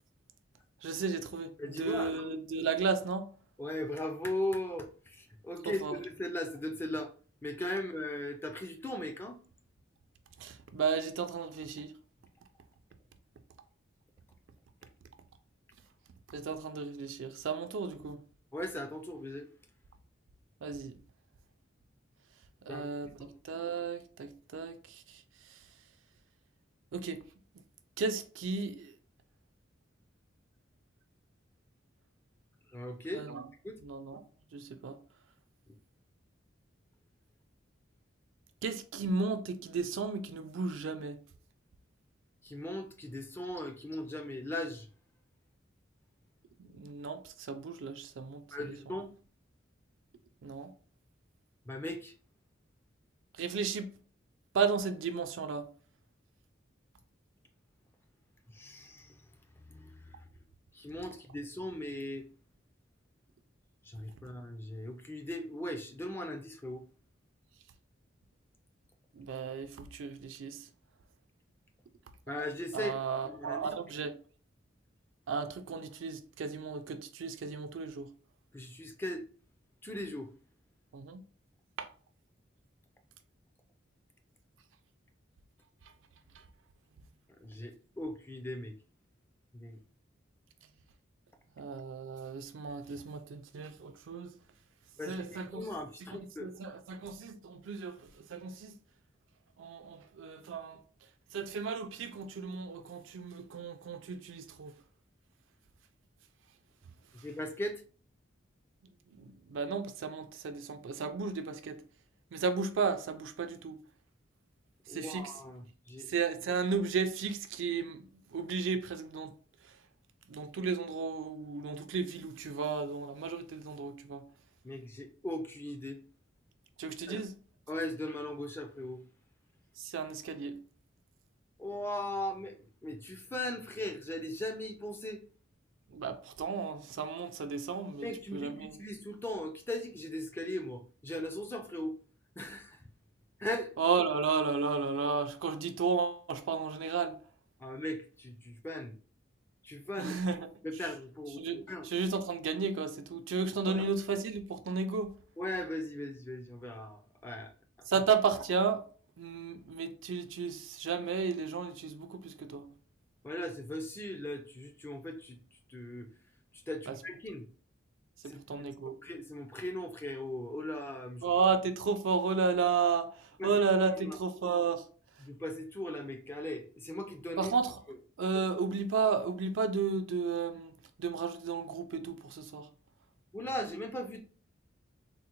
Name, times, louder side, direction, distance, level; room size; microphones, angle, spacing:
voice 1, 0.8-3.3 5.7-6.0 10.4-11.9 16.3-18.2 20.6-21.0 22.7-25.2 26.9-27.2 28.0-28.9 33.1-33.5 33.8-34.2 34.5-35.0 38.6-41.2 46.6-48.7 50.4-50.7 53.4-53.9 54.5-55.7 69.1-70.7 72.7-74.1 75.3-78.1 80.9-81.2 81.8-81.9 91.6-94.3 95.1-95.6 96.1-98.7 99.6-100.8 101.3-104.7 109.1-111.8 112.3-113.8 114.9-115.3 116.1-119.3 120.3-124.2 126.8-127.4 129.8-130.6 135.9-138.8 143.8-147.2 150.0-150.5 151.4-155.1 157.9-158.8 159.2-162.7 166.9-167.0 168.2-169.0 171.2-174.9 177.4-177.8 178.2-180.7 181.0-182.7, right 5 dB, 80° right, 0.4 m, -33 dB
voice 2, 1.6-2.3 3.6-7.1 7.4-9.4 18.5-19.5 22.7-22.9 23.2-23.3 32.7-33.3 33.6-33.8 42.4-44.9 48.5-49.1 51.7-52.1 58.5-59.1 59.7-60.1 60.7-62.2 63.8-66.8 72.3-73.0 73.2-73.7 78.5-79.2 79.8-80.3 87.4-88.7 89.5-89.8 95.0-96.5 107.1-107.8 114.9-116.1 124.6-126.0 127.1-127.2 127.7-129.0 131.6-135.2 138.0-141.9 142.4-142.8 143.4-143.7 147.6-148.9 149.6-150.1 150.6-151.9 153.7-153.9 155.4-157.5 163.2-165.4 165.7-166.1 166.7-167.5 168.2-168.4 169.0-171.3 173.4-173.5 174.0-174.2 175.2-177.5 183.3-184.2, left 1 dB, 10° left, 0.3 m, -38 dB
3.7 x 2.0 x 2.9 m
head